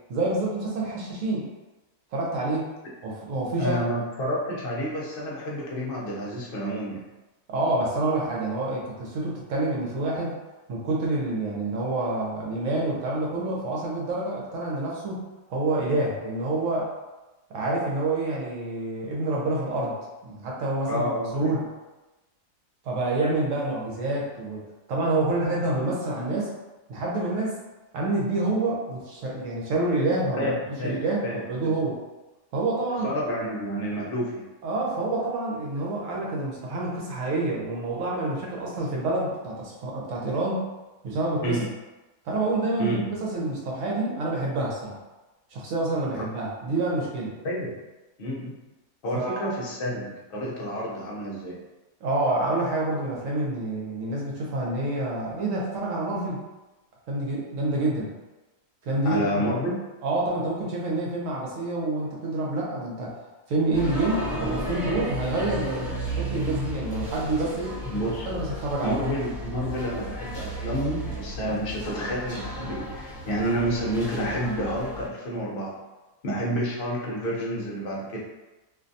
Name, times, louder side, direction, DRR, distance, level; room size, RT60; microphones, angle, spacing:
voice 1, 0.1-1.5 2.1-2.7 3.0-3.8 7.5-10.3 10.7-16.9 17.5-20.0 20.2-21.1 21.3-21.6 22.8-24.6 24.9-26.5 26.9-27.6 27.9-32.0 32.5-33.1 34.6-40.7 41.0-41.6 42.2-45.0 45.5-47.3 49.1-49.5 52.0-56.4 57.1-58.1 58.8-59.4 60.0-63.1 63.5-67.8 68.3-69.0, right 2 dB, 70° right, -3 dB, 1.0 m, -27 dB
voice 2, 3.6-7.0 20.9-21.5 30.3-31.0 31.2-31.7 33.0-34.5 41.4-41.7 42.8-43.1 47.4-47.8 48.2-48.5 49.0-51.6 59.0-59.8 67.9-68.3 68.8-75.8 76.2-78.2, equal, 50° left, -5 dB, 0.7 m, -29 dB
sound 1, 63.7-75.1, equal, 45° right, 1.1 m, -34 dB
2.6 x 2.2 x 2.6 m, 1.1 s
omnidirectional pair, 1.5 m